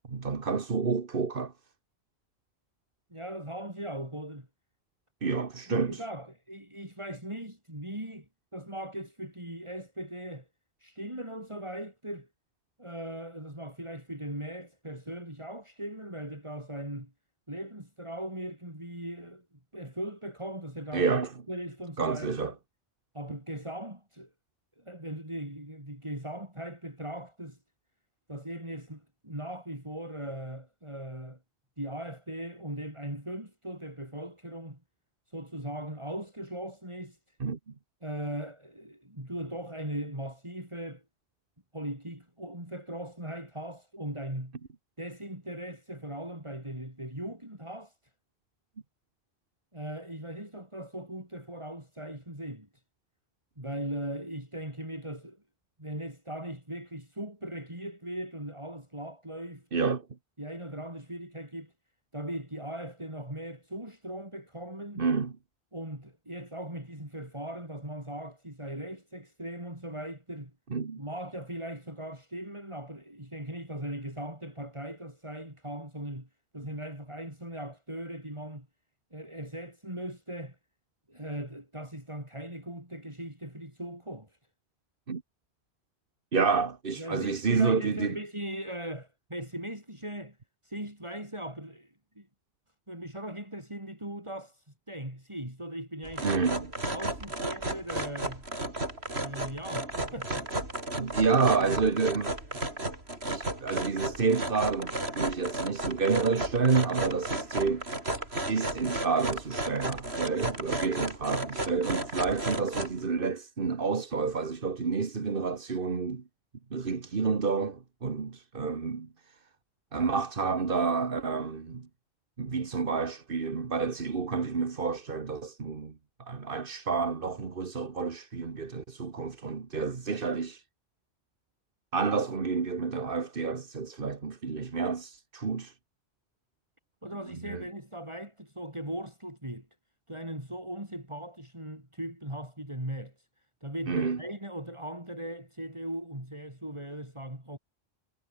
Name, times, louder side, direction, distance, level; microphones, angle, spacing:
voice 1, 0.1-1.5 5.2-6.0 20.9-21.3 22.0-22.5 37.4-37.6 59.7-60.1 65.0-65.3 70.7-71.0 85.1-85.2 86.3-88.2 96.2-96.7 101.0-102.4 103.3-107.9 108.5-116.2 116.7-119.1 119.9-121.9 122.4-125.9 126.3-130.6 131.9-135.7 137.3-137.6 143.9-144.2, right 5 dB, 55° right, 1.6 m, -29 dB
voice 2, 3.1-4.5 5.7-10.5 10.8-12.3 12.8-17.1 17.5-19.4 19.7-21.1 21.5-22.5 23.1-24.3 24.8-27.6 28.3-31.4 31.8-34.8 35.3-37.2 38.0-41.0 41.7-44.5 45.0-47.9 49.7-52.7 53.6-55.4 55.8-59.7 60.4-61.7 62.1-65.1 65.7-70.5 71.0-76.3 76.5-78.7 79.1-80.6 81.1-84.3 87.0-90.4 90.6-92.3 92.9-96.5 96.9-98.5 99.1-100.5 137.0-139.7 140.1-143.1 143.6-147.6, right 1 dB, 25° right, 6.6 m, -39 dB
sound 1, 96.0-113.0, right 1 dB, 75° right, 6.5 m, -34 dB
omnidirectional pair, 1.1 m